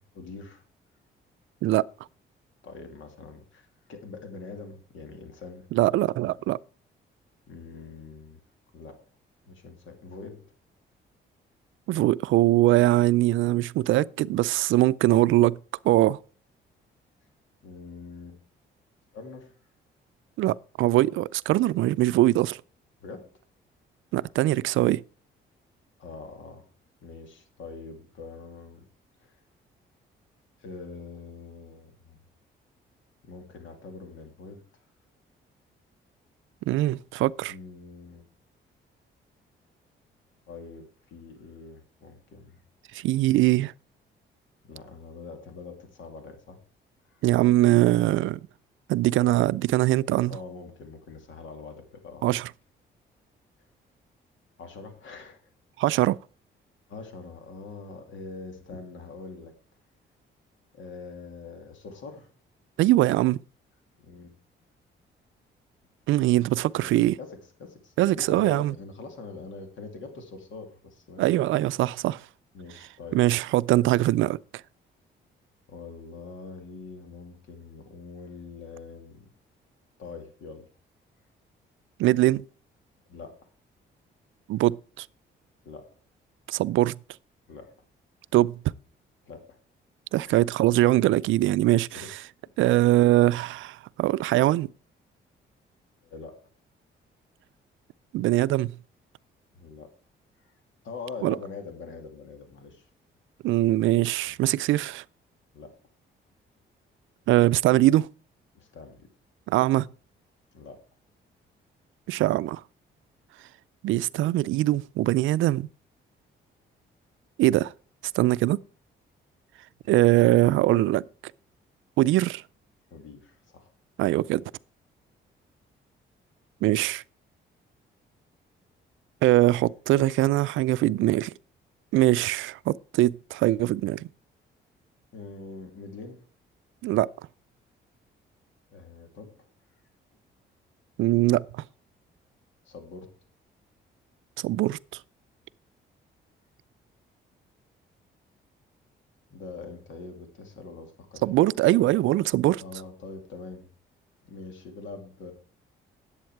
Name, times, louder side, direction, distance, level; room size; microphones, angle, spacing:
voice 1, 0.1-0.6 2.6-5.7 7.5-8.4 8.7-9.0 9.5-10.4 17.6-18.4 19.1-19.5 23.0-23.3 26.0-26.6 27.0-28.8 29.2-29.3 30.6-32.2 33.2-34.6 37.5-38.3 40.5-42.6 44.6-46.6 47.1-47.2 50.3-52.3 54.6-55.4 56.9-59.6 60.7-62.3 64.0-64.3 66.8-71.3 72.5-73.3 75.7-79.3 80.0-80.7 83.1-83.5 85.6-86.0 87.5-87.8 89.2-89.6 90.2-90.4 91.9-92.1 92.6-93.0 96.0-96.5 99.5-99.9 100.4-100.5 100.8-102.9 103.6-103.8 104.2-104.4 105.5-105.8 108.5-109.1 110.5-110.8 122.9-123.7 135.1-136.3 138.7-139.5 142.7-143.1 149.3-151.4 152.6-153.7 154.2-155.3, left 4 dB, 75° left, 2.6 m, -43 dB
voice 2, 5.7-6.6 11.9-15.6 15.8-16.2 20.4-22.6 24.1-25.0 36.7-37.5 42.9-43.7 47.2-48.4 48.9-50.3 52.2-52.5 55.8-56.2 62.8-63.4 66.1-67.2 68.0-68.7 71.2-72.2 73.1-74.4 82.0-82.4 84.5-85.1 86.5-87.0 88.3-88.6 90.1-92.0 92.6-94.7 98.1-98.7 101.2-101.3 103.4-105.0 107.3-108.1 109.5-109.9 112.1-112.6 113.8-115.7 117.4-117.7 118.1-118.6 119.9-121.0 122.0-122.4 124.0-124.4 126.6-127.0 129.2-131.3 131.9-134.1 136.8-137.1 141.0-141.6 144.4-144.8 151.2-152.6, right 16 dB, 80° right, 0.4 m, -22 dB
10.5 x 8.1 x 4.7 m
cardioid pair, 90°, 20 cm